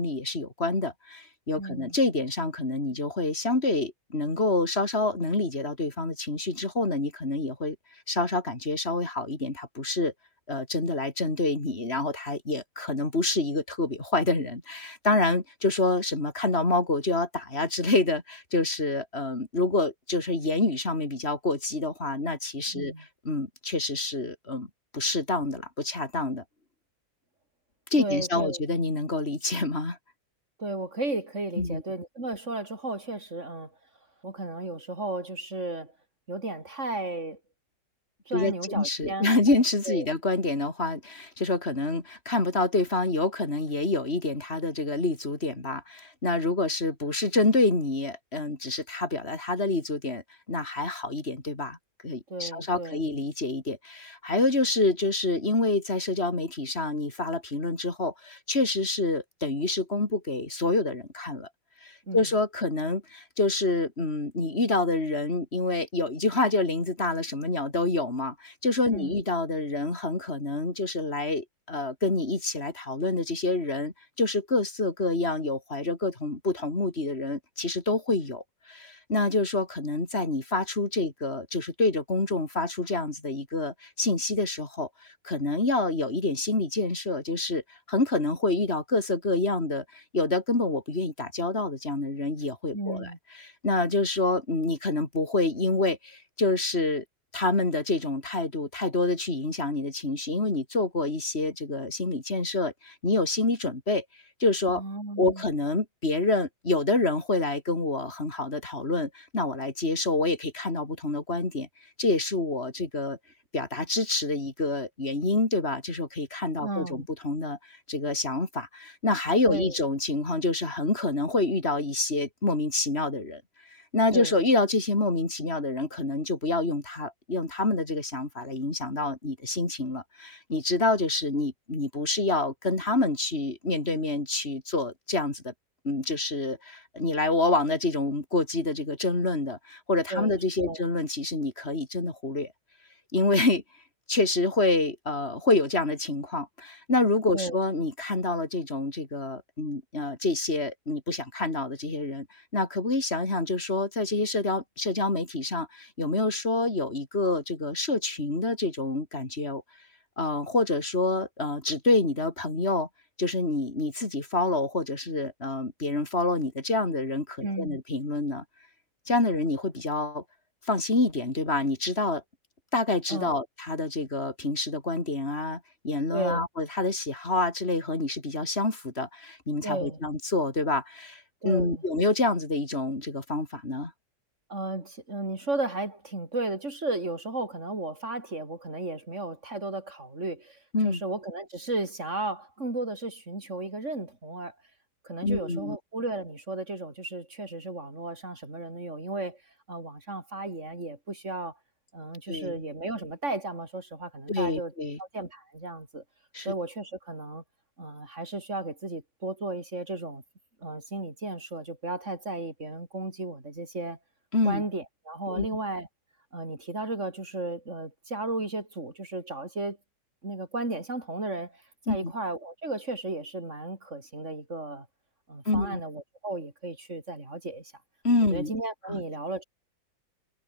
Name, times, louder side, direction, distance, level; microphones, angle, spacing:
voice 1, 0.0-7.8 8.1-10.1 10.5-22.9 23.2-24.7 24.9-26.4 27.9-30.0 31.6-31.8 38.3-50.2 50.5-51.8 52.0-61.5 61.8-78.4 78.7-84.9 85.2-87.6 87.9-93.1 93.6-97.0 97.3-104.0 104.4-104.8 105.2-111.7 112.0-113.2 113.5-117.6 117.9-123.4 123.9-135.5 135.8-142.5 143.1-143.6 144.1-152.3 152.5-159.6 160.2-162.9 163.2-168.4 169.1-170.2 170.7-172.2 172.7-183.9 190.7-191.0 195.2-195.8 202.3-202.5 204.3-205.0 206.3-206.5 214.3-214.6 215.3-215.5 221.9-222.1 225.5-225.8 228.0-228.5 228.9-229.0, left 2 dB, 30° left, 4.1 m, -27 dB
voice 2, 1.6-2.0 22.7-23.1 28.0-28.6 30.6-33.7 34.2-35.9 36.3-37.4 38.3-39.4 39.9-40.1 52.3-53.2 62.1-62.3 68.9-69.2 92.7-93.2 104.7-105.4 116.6-117.1 119.5-119.7 124.1-124.5 140.1-140.8 147.3-147.6 167.4-167.8 173.1-173.4 176.1-176.4 179.6-180.0 181.4-181.8 184.5-194.6 195.0-199.4 199.7-201.6 201.9-204.7 205.0-206.0 206.4-207.4 207.8-210.2 210.6-214.0 214.5-215.9 216.3-219.8 220.2-221.6 221.9-224.9 225.3-227.7 228.3-229.4, right 2 dB, 35° right, 5.4 m, -34 dB
omnidirectional pair, 2.1 m